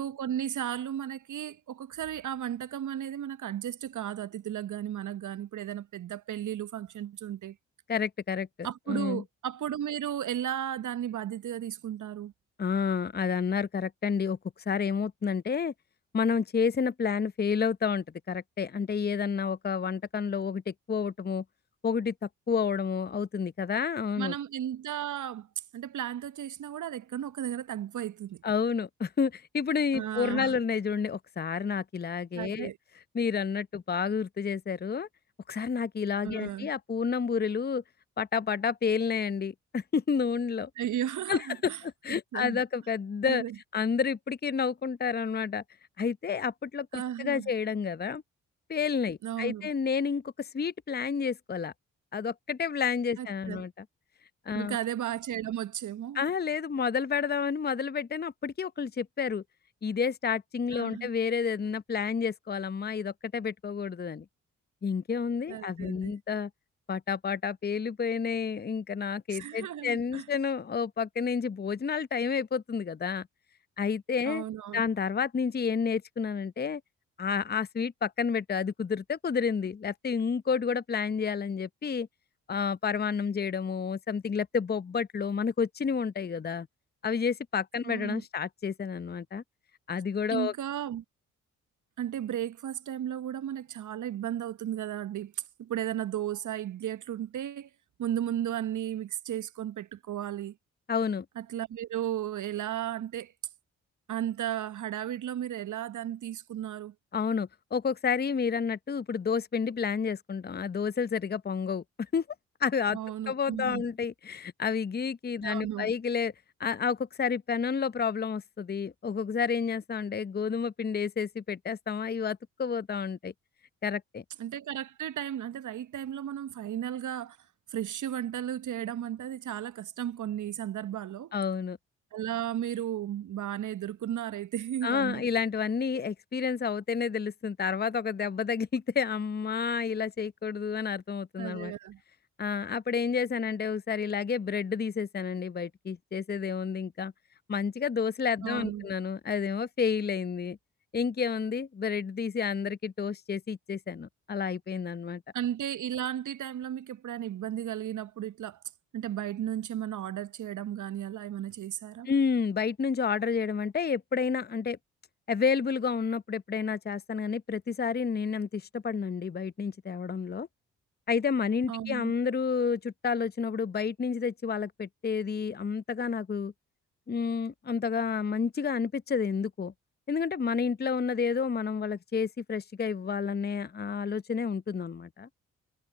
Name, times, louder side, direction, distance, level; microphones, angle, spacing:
voice 1, 0.0-7.6 8.6-12.3 24.2-25.5 25.7-28.4 29.9-30.6 32.3-32.8 36.2-36.7 40.8-41.8 42.3-42.6 43.3-43.5 46.9-47.5 49.2-49.7 53.2-53.6 54.5-56.2 60.7-61.1 65.5-66.1 69.3-70.3 74.2-74.8 87.8-88.2 90.3-91.0 92.0-95.3 95.6-97.7 98.0-100.6 101.4-103.3 104.1-106.9 112.9-113.8 115.4-115.9 124.4-127.4 127.7-131.3 132.1-135.2 141.4-142.0 148.4-148.9 155.3-158.6 158.9-162.1 171.7-172.1, right 11 dB, 55° right, 0.9 m, -34 dB
voice 2, 7.9-9.2 12.6-15.7 16.1-21.4 21.8-24.3 28.4-32.7 33.1-35.1 35.5-37.8 38.2-40.7 41.3-43.4 43.7-45.6 46.0-48.2 48.7-51.7 52.1-53.8 54.5-54.8 56.1-59.4 59.8-64.2 64.8-66.5 66.9-73.3 73.8-74.4 74.7-76.8 77.2-82.1 82.5-86.7 87.0-89.4 89.9-90.5 100.9-101.3 107.1-112.2 112.6-113.0 113.3-116.3 116.6-123.3 123.8-124.2 131.3-131.8 134.8-141.7 142.4-147.1 147.5-150.6 150.9-155.2 162.1-164.8 165.3-170.5 171.1-176.5 177.1-179.7 180.1-185.3, left 6 dB, 25° left, 0.8 m, -30 dB
hypercardioid pair, 40°, 36 cm